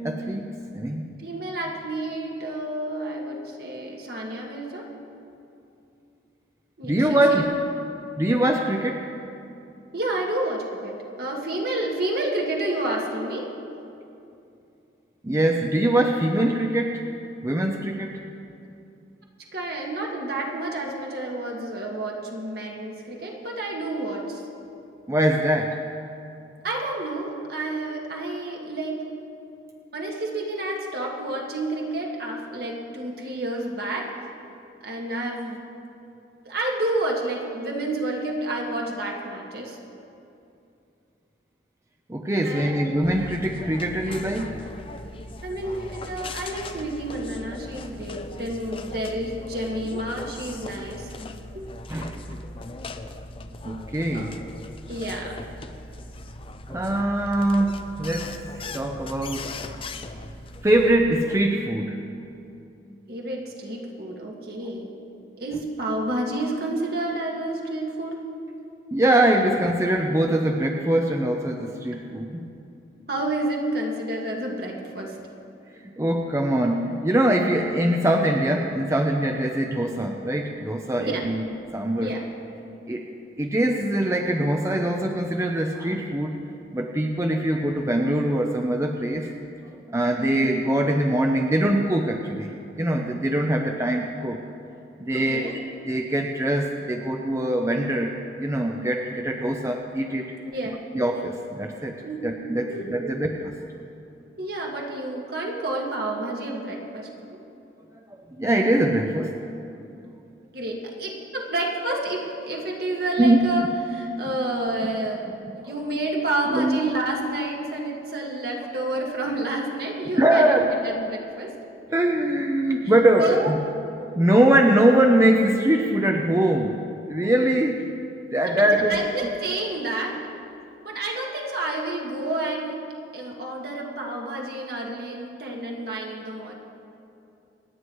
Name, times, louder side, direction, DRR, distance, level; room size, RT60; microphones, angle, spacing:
voice 1, 0.0-1.1 6.8-7.4 8.2-9.0 15.2-17.0 17.4-18.2 25.1-25.8 42.1-44.6 51.9-52.1 53.6-54.4 56.7-58.3 58.7-59.5 60.6-62.0 68.9-72.4 75.8-81.5 81.7-82.2 82.9-83.0 83.4-86.3 86.7-89.3 89.9-92.5 92.8-94.4 95.0-95.5 95.9-100.3 100.9-102.0 102.2-103.5 108.1-109.3 113.2-113.6 115.5-115.7 116.5-116.8 120.2-120.7 121.9-123.6 124.0-126.8 127.1-127.8 128.3-129.0, right 1 dB, 15° right, 2 dB, 0.6 m, -22 dB
voice 2, 1.2-4.9 6.8-6.9 7.3-7.5 9.9-13.5 19.5-24.4 26.6-29.0 29.9-34.1 34.8-35.6 36.5-39.8 42.4-42.9 45.4-51.1 51.5-51.7 54.1-54.3 54.9-55.3 63.1-64.9 65.4-68.2 73.1-75.2 81.0-81.2 82.0-82.2 95.1-95.6 100.4-100.8 102.0-102.3 102.7-103.1 104.4-107.4 110.5-115.2 115.6-121.5 123.2-123.6 128.6-130.2 130.8-132.8 133.1-136.5, right 2 dB, 55° right, -1 dB, 1.8 m, -29 dB
sound 1, 43.0-60.9, left 2 dB, 30° left, 0.5 m, -39 dB
27.0 x 9.4 x 3.1 m, 2.7 s
head